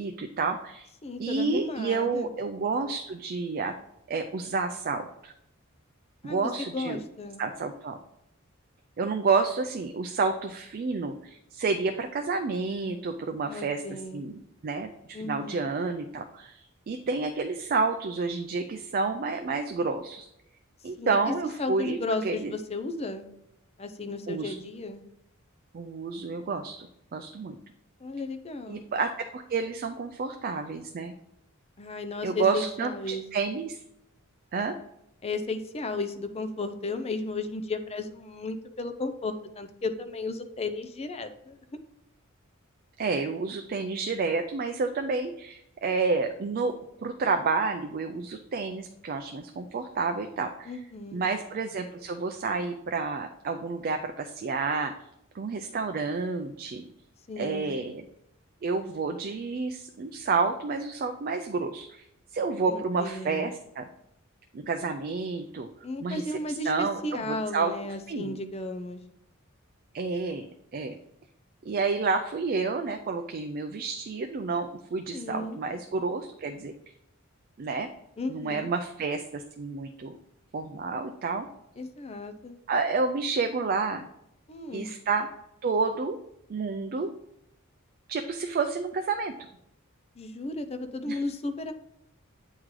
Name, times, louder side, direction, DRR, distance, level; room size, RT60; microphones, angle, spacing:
voice 1, 0.0-0.9 1.2-3.7 4.1-5.3 6.2-7.0 7.4-8.0 9.0-13.8 14.1-20.3 20.8-22.5 24.3-24.5 25.7-27.6 28.7-31.1 32.2-33.8 34.5-34.8 43.0-46.7 47.0-50.7 51.1-54.9 55.3-56.8 57.4-58.0 58.6-62.0 62.3-63.8 64.5-65.7 66.0-66.4 66.7-67.7 68.1-68.4 69.9-70.5 70.7-71.0 71.6-76.7 77.6-77.9 78.3-80.2 80.5-81.5 82.7-84.1 84.7-85.3 85.6-86.2 86.5-87.1 88.1-89.3 91.1-91.2, right 4 dB, 45° right, 6 dB, 0.4 m, -30 dB
voice 2, 1.0-2.3 6.2-7.4 13.5-14.3 15.1-15.6 21.0-23.3 23.8-25.0 28.0-28.9 31.8-33.2 35.2-41.8 50.7-51.2 57.3-57.8 62.7-63.5 65.8-69.0 75.1-75.6 78.2-78.7 81.8-82.6 84.5-84.9 90.2-91.7, left 2 dB, 30° left, 9 dB, 0.5 m, -34 dB
8.7 x 3.1 x 3.7 m, 0.81 s
head